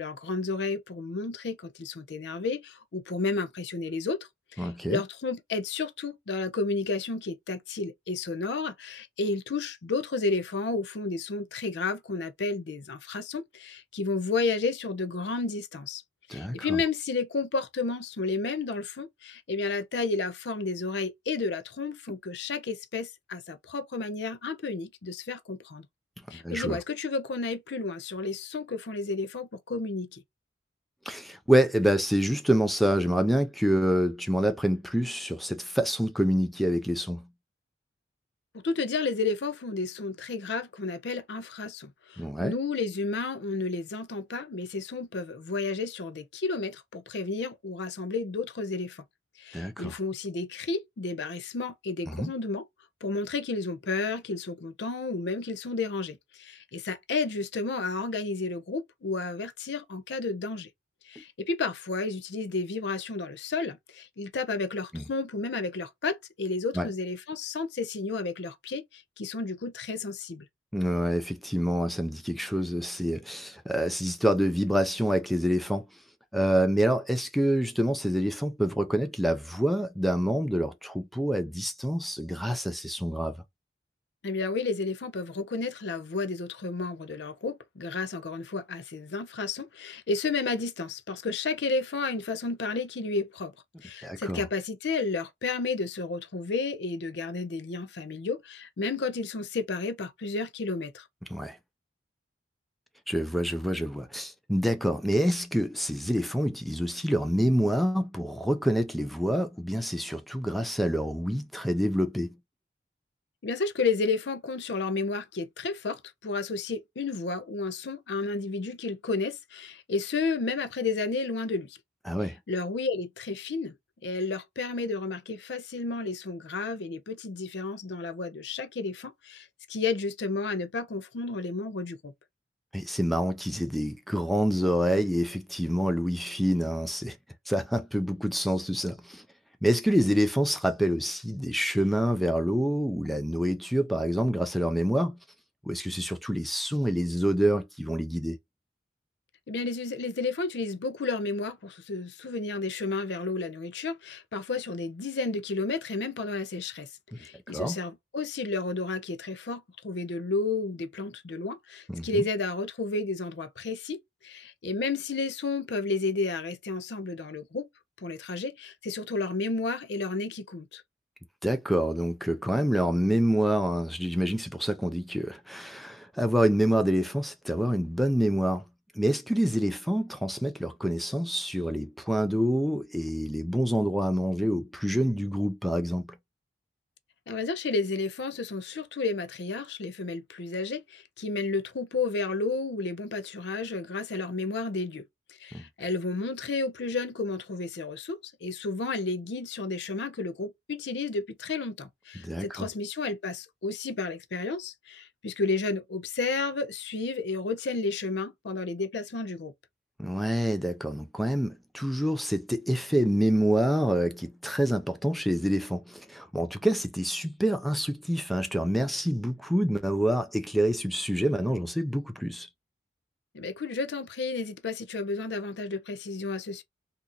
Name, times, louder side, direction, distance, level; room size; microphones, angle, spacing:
voice 1, 0.0-16.0 16.3-25.9 26.3-30.2 38.5-49.0 49.4-52.6 53.0-60.7 61.1-70.5 84.2-93.5 93.8-101.1 113.4-121.8 122.5-123.7 124.0-132.1 149.5-156.9 157.2-167.7 168.0-170.8 187.3-209.5 223.3-226.6, left 3 dB, 70° left, 0.5 m, -32 dB
voice 2, 4.6-5.0 16.3-16.8 26.3-26.8 31.1-37.3 42.2-42.5 49.5-50.0 52.1-52.3 64.9-65.0 66.7-66.9 70.7-75.8 76.3-83.4 94.0-94.4 101.3-101.6 103.1-112.3 122.1-122.4 132.7-137.2 137.5-139.2 139.6-145.2 145.7-148.4 157.5-157.8 161.9-162.2 171.4-178.6 178.9-186.1 195.5-195.6 202.2-202.7 210.0-222.5, equal, ahead, 0.4 m, -27 dB
2.8 x 2.5 x 3.6 m
head